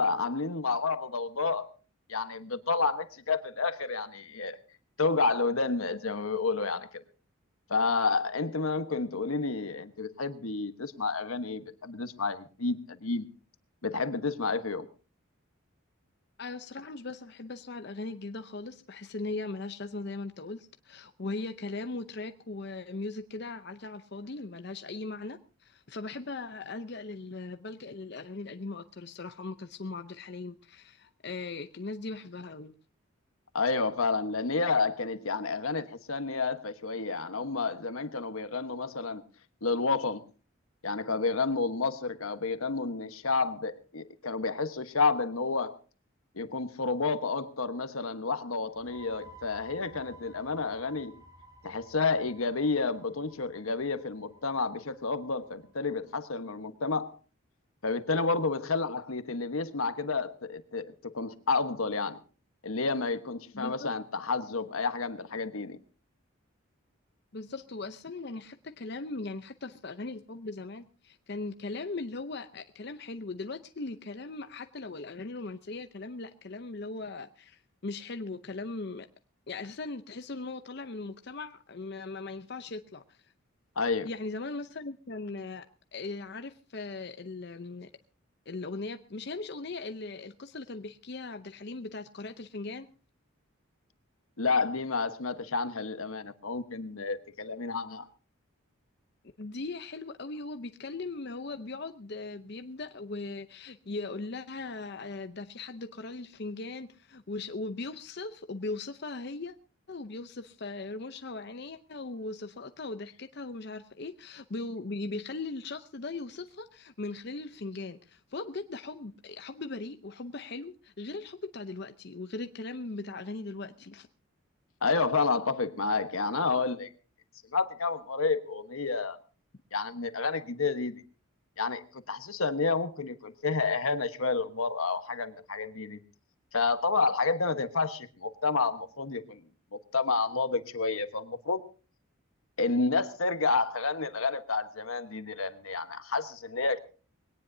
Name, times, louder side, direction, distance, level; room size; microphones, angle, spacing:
voice 1, 0.0-1.7 2.1-4.6 5.0-7.0 7.7-13.3 13.8-14.9 33.5-39.2 39.6-40.2 40.8-45.8 46.3-51.2 51.6-57.2 57.8-62.2 62.6-65.8 83.8-84.1 94.4-98.1 124.8-126.9 127.5-129.2 129.7-131.0 131.6-136.0 136.5-139.4 139.9-141.6 142.6-146.8, left 4 dB, 85° left, 1.3 m, -30 dB
voice 2, 16.4-32.7 63.5-63.9 67.3-79.1 79.5-83.2 84.0-85.7 85.9-87.9 88.5-92.9 99.4-109.5 109.9-124.1, left 3 dB, 50° left, 0.7 m, -39 dB
sound 1, 48.6-56.1, right 1 dB, 15° right, 3.1 m, -55 dB
21.0 x 18.0 x 2.7 m
head